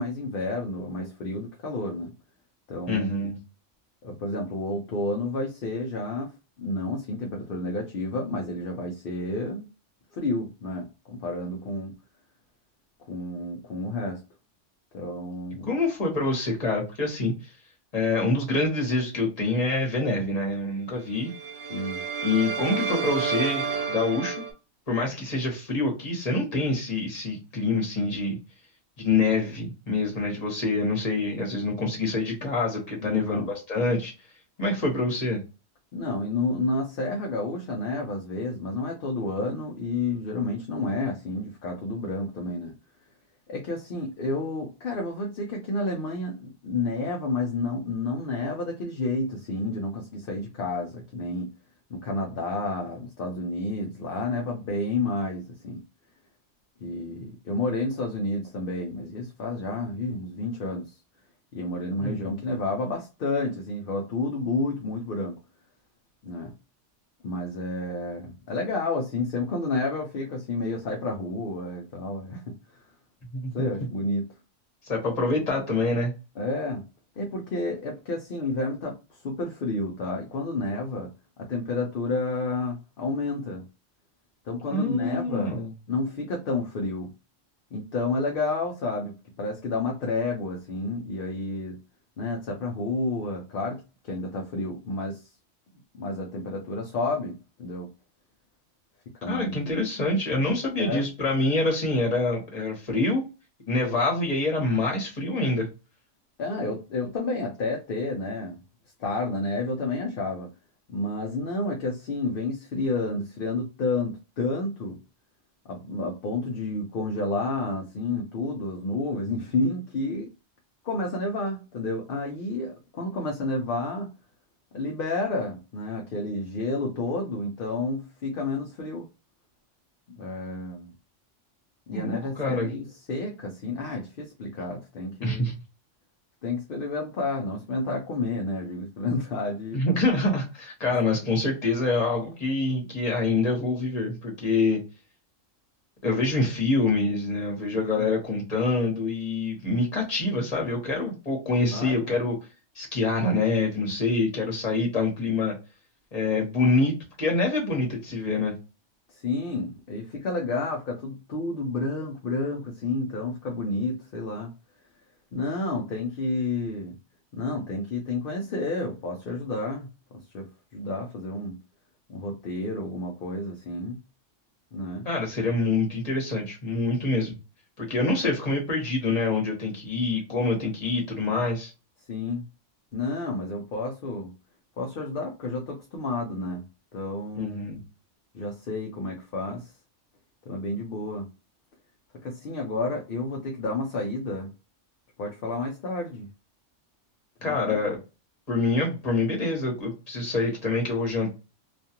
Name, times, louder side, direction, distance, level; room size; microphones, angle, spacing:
voice 1, 0.0-2.1 2.7-3.1 4.0-6.3 6.6-9.7 10.1-11.9 13.1-14.2 14.9-15.7 21.7-22.0 33.0-33.5 35.9-42.7 43.5-51.5 51.9-55.8 56.8-60.9 61.5-65.4 66.2-66.5 67.2-72.6 73.5-74.3 76.4-76.9 77.2-79.0 79.2-81.1 81.4-83.7 84.5-85.6 85.9-87.1 87.7-91.8 92.2-95.3 95.9-97.9 99.2-99.7 100.8-101.0 106.4-108.6 109.0-110.5 110.9-115.0 115.7-120.3 120.8-124.1 124.7-129.1 130.1-130.9 131.9-135.4 136.4-139.8 147.9-148.0 151.7-152.1 159.2-164.5 165.3-167.0 167.3-171.6 172.1-174.0 174.7-175.1 182.1-182.4 182.9-184.3 184.8-186.7 186.9-187.6 188.3-189.7 190.5-191.3 192.2-194.5 195.2-196.3 197.4-197.8, left 2 dB, 55° left, 0.7 m, -30 dB
voice 2, 2.9-3.4 15.6-17.3 17.9-21.3 22.2-24.4 24.9-28.4 29.0-34.1 34.6-35.4 62.0-62.4 73.3-73.7 74.8-76.1 84.7-85.7 99.2-103.2 103.7-105.7 131.9-132.7 135.2-135.5 139.7-144.8 146.0-152.4 152.7-155.5 156.1-156.9 157.2-158.6 175.0-177.3 177.8-181.7 187.3-187.8 197.4-198.0 198.5-201.3, left 3 dB, 35° left, 1.1 m, -26 dB
sound 1, 21.1-24.5, right 6 dB, 65° right, 1.0 m, -30 dB
2.5 x 2.3 x 2.8 m
omnidirectional pair, 1.3 m